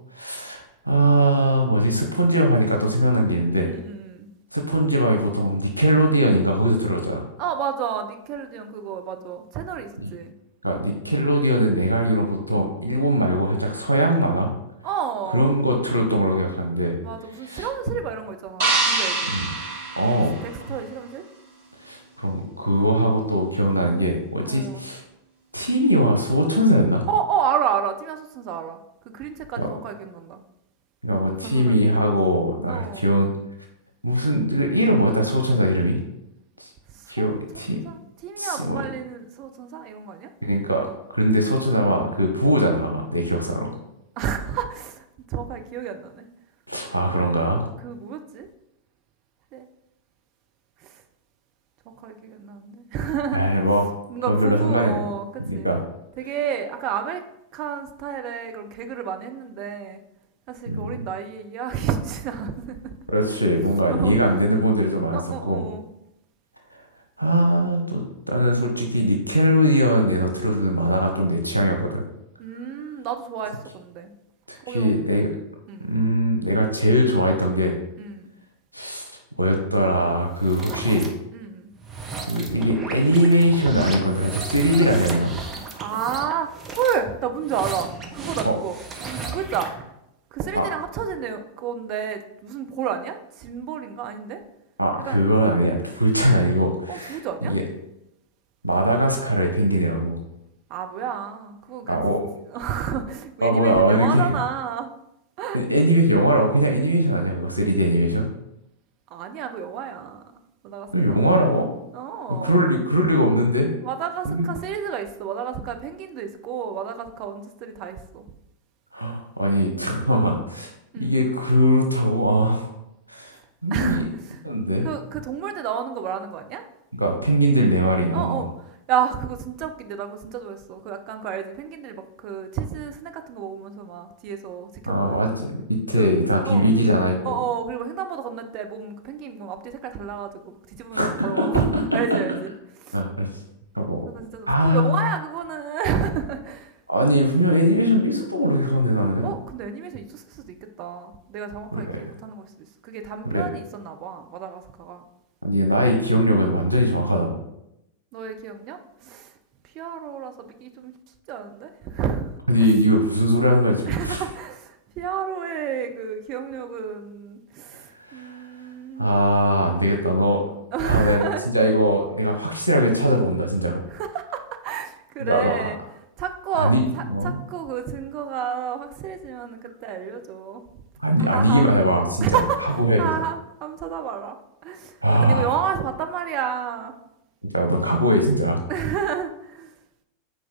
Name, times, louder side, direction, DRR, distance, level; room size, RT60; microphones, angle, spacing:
voice 1, 0.1-3.7 4.5-7.3 10.0-10.1 10.6-14.5 15.3-17.0 17.4-17.7 19.3-19.5 20.0-20.4 21.8-25.0 25.5-27.0 29.6-29.7 31.0-33.3 34.0-36.0 36.6-36.7 37.1-37.8 38.4-38.8 40.4-40.9 41.1-43.7 46.7-47.7 53.3-53.8 54.3-55.0 55.4-55.8 60.7-61.0 63.1-65.6 67.2-72.0 74.5-75.3 75.8-77.7 78.7-79.0 79.4-81.1 82.3-85.3 88.4-88.6 90.5-90.6 94.8-97.6 98.6-100.2 101.9-102.2 103.4-104.4 105.5-108.3 110.9-111.7 112.3-113.7 114.3-114.5 118.9-120.7 121.0-122.7 123.1-123.4 123.6-124.0 124.4-124.9 127.0-128.4 134.9-137.2 140.9-142.2 142.9-143.3 143.7-144.0 144.5-145.1 146.9-149.3 151.7-152.0 153.3-153.5 155.4-157.4 162.5-164.2 168.1-168.4 169.0-170.4 170.8-171.2 171.5-173.8 175.3-175.7 176.5-176.8 177.1-177.4 181.0-183.0 185.0-185.5 187.4-188.6, equal, 90° left, 3 dB, 1.0 m, -21 dB
voice 2, 3.6-4.3 7.4-10.3 14.8-15.5 17.0-19.3 20.4-21.3 22.8-23.0 23.8-23.9 24.4-24.8 27.1-28.8 29.0-30.4 31.4-31.8 32.7-33.1 36.9-37.3 37.5-38.0 38.2-40.3 44.2-46.3 47.8-48.5 49.5-49.7 50.8-51.0 51.9-53.6 54.1-55.7 56.2-57.2 57.5-60.0 60.5-63.0 63.3-63.4 63.9-64.4 65.1-65.8 67.4-67.6 72.4-74.1 74.6-74.9 75.7-75.9 78.0-78.3 81.3-81.7 85.8-89.7 90.3-94.4 95.0-95.2 96.9-97.6 100.7-102.2 102.5-104.9 105.4-105.6 109.1-110.3 110.6-111.2 111.9-112.6 113.8-118.3 120.9-121.2 123.7-124.0 124.8-126.6 128.1-128.5 128.9-135.5 135.9-136.1 136.4-136.7 137.2-142.5 142.8-143.0 144.0-146.7 149.2-155.0 158.1-159.3 159.7-160.9 161.3-162.3 162.6-162.7 163.9-169.1 170.7-171.7 173.9-175.8 176.2-180.6 181.2-181.7 182.2-184.4 184.6-187.0 188.7-189.7, right 8 dB, 40° right, 6 dB, 0.8 m, -30 dB
sound 1, 18.6-20.9, right 3 dB, 55° right, 2.3 m, -25 dB
sound 2, 80.3-81.1 81.8-89.8, right 4 dB, 20° right, 1.3 m, -34 dB
8.2 x 4.8 x 3.9 m, 0.84 s
figure-of-eight pair, 90°, 0 cm